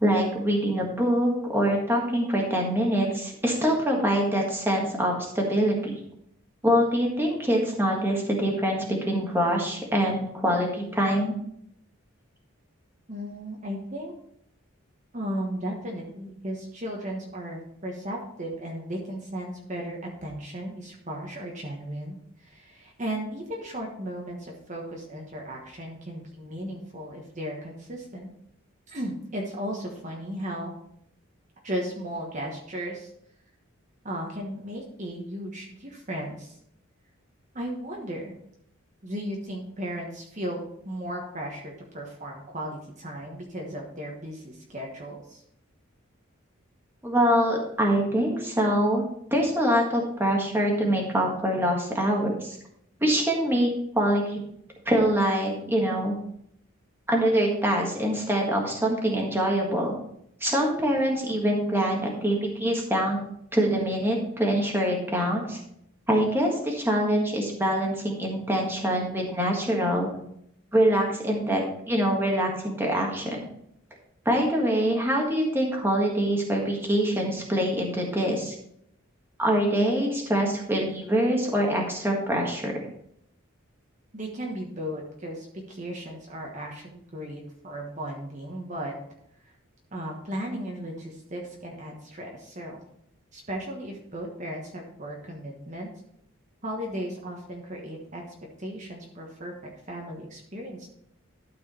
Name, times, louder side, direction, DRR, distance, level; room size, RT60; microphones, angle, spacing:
voice 1, 0.0-6.0 6.6-11.4 47.0-49.0 49.3-52.6 53.0-54.4 54.8-56.1 57.1-59.9 60.4-63.2 63.5-65.6 66.1-70.1 70.7-71.6 71.9-73.4 74.2-78.5 79.4-82.7, equal, 10° right, -1 dB, 1.6 m, -24 dB
voice 2, 13.1-14.1 15.1-22.2 22.4-28.3 28.9-30.7 31.6-33.1 34.0-36.6 37.5-38.3 39.0-45.4 84.1-88.9 89.9-92.8 93.3-95.9 96.6-98.2 98.6-99.5 99.9-100.9, equal, 35° right, 0 dB, 1.3 m, -35 dB
12.0 x 4.7 x 4.3 m, 0.72 s
head